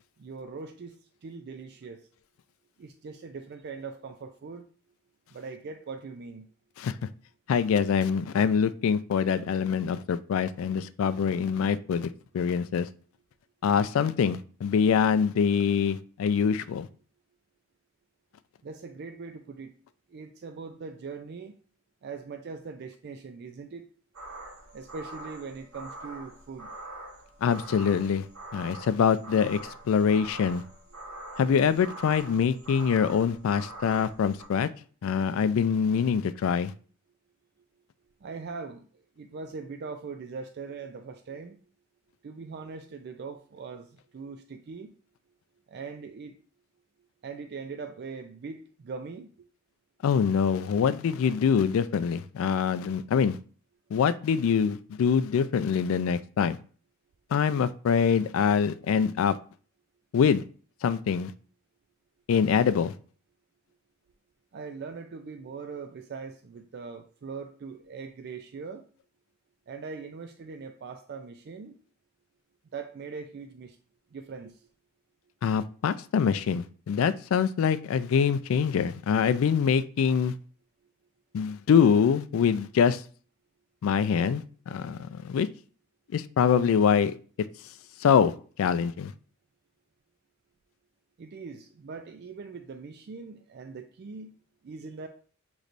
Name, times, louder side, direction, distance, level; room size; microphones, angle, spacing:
voice 1, 0.2-0.9 1.2-2.1 2.8-4.6 5.3-6.5 18.6-19.7 20.1-21.5 22.0-23.9 24.7-26.7 38.2-41.6 42.2-44.9 45.7-46.4 47.2-49.3 64.5-68.8 69.7-71.8 72.7-73.8 74.1-74.7 91.2-94.4 94.6-95.1, right 4 dB, 50° right, 0.3 m, -41 dB
voice 2, 7.5-12.9 13.6-16.9 27.4-28.3 28.5-29.6 29.9-30.6 31.4-34.7 35.0-36.7 50.0-53.4 53.9-56.6 57.3-59.4 60.1-60.4 60.8-61.3 62.3-62.9 75.4-80.3 81.3-83.0 83.8-85.5 86.1-87.1 88.0-88.3 88.6-89.1, left 7 dB, 65° left, 0.3 m, -24 dB
sound 1, 24.1-34.5, right 2 dB, 80° right, 1.2 m, -44 dB
6.5 x 3.0 x 2.5 m
head